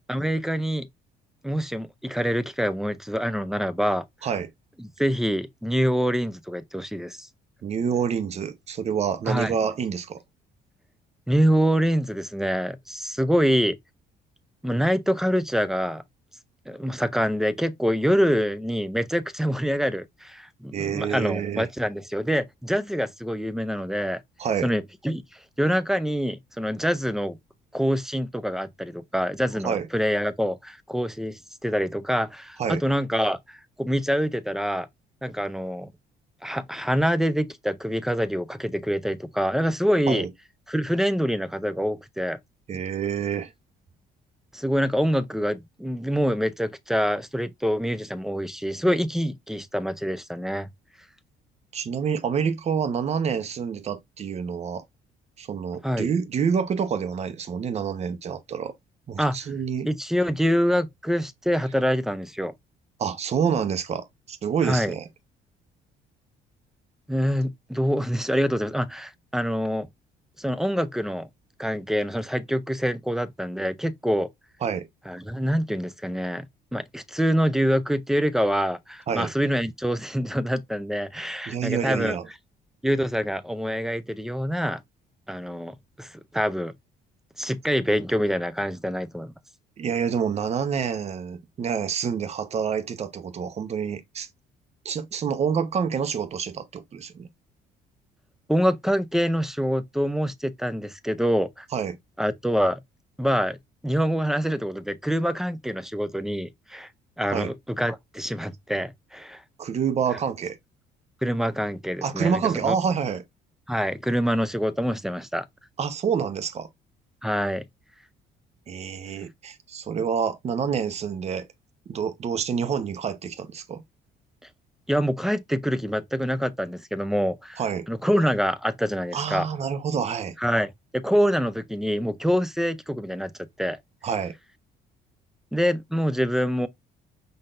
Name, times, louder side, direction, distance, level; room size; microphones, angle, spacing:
voice 1, 0.1-0.9 1.4-4.0 5.0-7.3 9.3-9.6 11.3-13.8 14.6-16.0 16.7-24.2 24.6-25.2 25.6-27.4 27.7-34.9 35.2-35.9 36.4-40.3 40.7-42.4 44.5-50.7 55.8-56.1 59.2-59.4 59.8-62.5 64.6-64.9 67.1-69.9 70.4-71.3 71.6-74.3 75.1-76.5 76.7-82.2 82.8-84.8 85.3-86.7 87.4-89.3 98.5-101.7 102.2-102.8 103.2-103.6 103.8-106.9 107.2-109.4 111.2-112.8 113.7-115.5 117.2-117.6 124.9-127.6 127.9-129.5 130.4-133.3 133.6-133.8 135.5-136.7, equal, ahead, 0.4 m, -25 dB
voice 2, 7.6-10.2 20.7-21.7 24.4-24.7 29.6-29.9 32.6-32.8 40.1-40.3 42.7-43.5 51.7-54.8 55.4-58.7 59.1-59.9 63.0-65.1 74.6-74.9 79.1-79.3 81.5-82.3 89.8-94.3 94.8-97.3 101.7-102.0 107.3-107.5 109.6-110.6 112.0-113.2 115.8-116.7 118.7-121.5 121.9-123.8 127.6-127.9 129.1-130.3 134.0-134.3, right 7 dB, 40° right, 0.8 m, -27 dB
5.2 x 3.9 x 2.5 m
cardioid pair, 110°, 17 cm